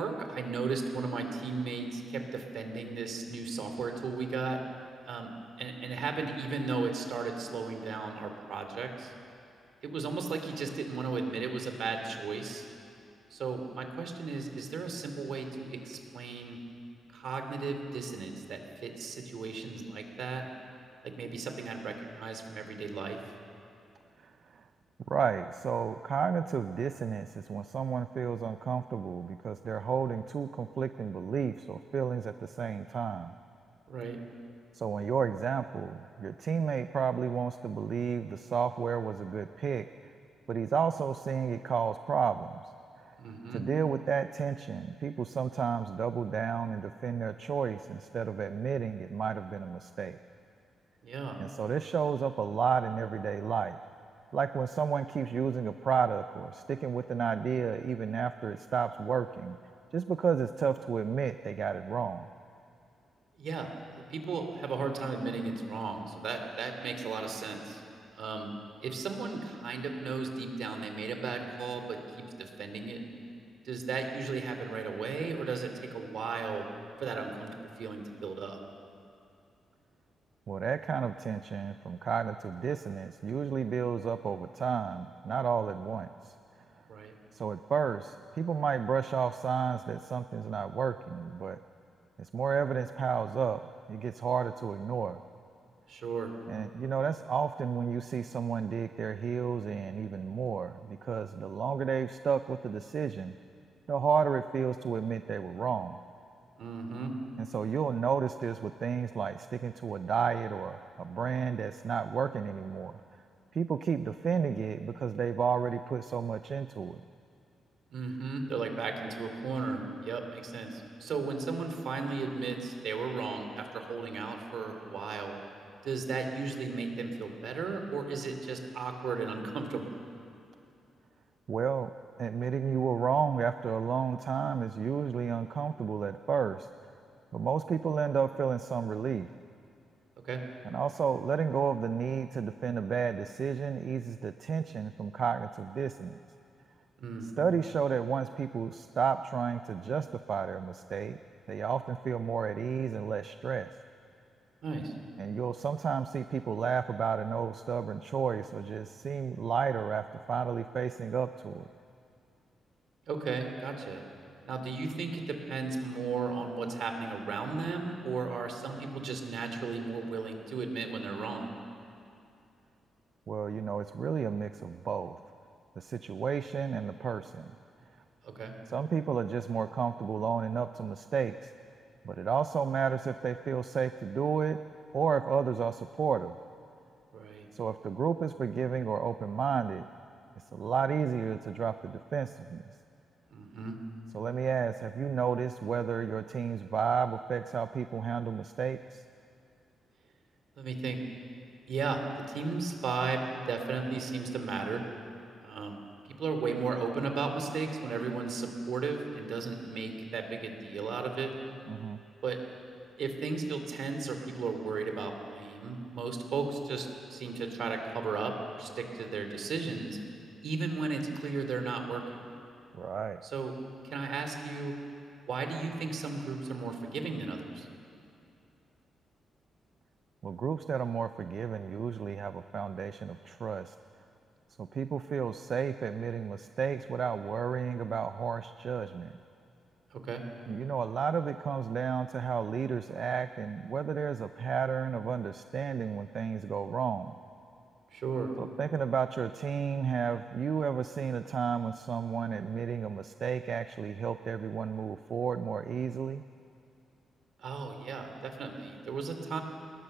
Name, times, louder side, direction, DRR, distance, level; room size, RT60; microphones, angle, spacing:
voice 1, 0.0-4.6 5.0-5.3 5.6-9.1 9.8-12.6 13.3-16.6 17.1-20.4 21.0-23.2 33.9-34.2 43.2-43.6 51.0-51.4 63.4-63.7 64.1-67.8 68.1-68.5 68.8-73.0 73.6-76.7 77.0-78.6 86.9-87.1 95.9-96.3 106.6-107.1 117.9-125.4 125.8-130.0 140.2-140.4 147.0-147.3 154.6-154.9 163.1-164.0 164.4-171.6 178.2-178.5 187.1-187.5 193.3-193.8 200.6-201.0 201.7-202.0 202.3-204.8 205.4-205.8 206.2-211.3 212.2-212.4 213.0-220.0 220.4-222.2 223.2-223.5 223.8-224.7 225.3-227.7 239.9-240.2 247.9-248.3 257.4-259.4, right 4 dB, 60° right, 5 dB, 2.9 m, -35 dB
voice 2, 24.2-24.6 25.1-33.3 34.7-39.8 40.5-42.7 43.0-43.1 43.5-50.2 51.4-53.8 54.3-59.6 59.9-62.3 80.5-86.3 87.3-91.6 92.2-93.6 93.9-95.2 96.5-103.4 103.9-106.0 107.4-113.0 113.5-117.0 131.5-131.9 132.2-136.7 137.3-139.3 140.6-146.2 147.2-151.2 151.5-153.7 155.2-161.7 173.3-175.2 175.8-177.5 178.7-181.5 182.0-184.6 184.9-186.4 187.5-189.8 190.5-192.6 194.1-199.0 211.7-212.0 222.8-223.2 230.2-233.7 234.6-239.1 240.5-247.1 248.4-256.2, right 7 dB, 45° right, 10 dB, 0.5 m, -32 dB
28.0 x 20.5 x 6.8 m, 2.6 s
wide cardioid pair, 165°, 0 cm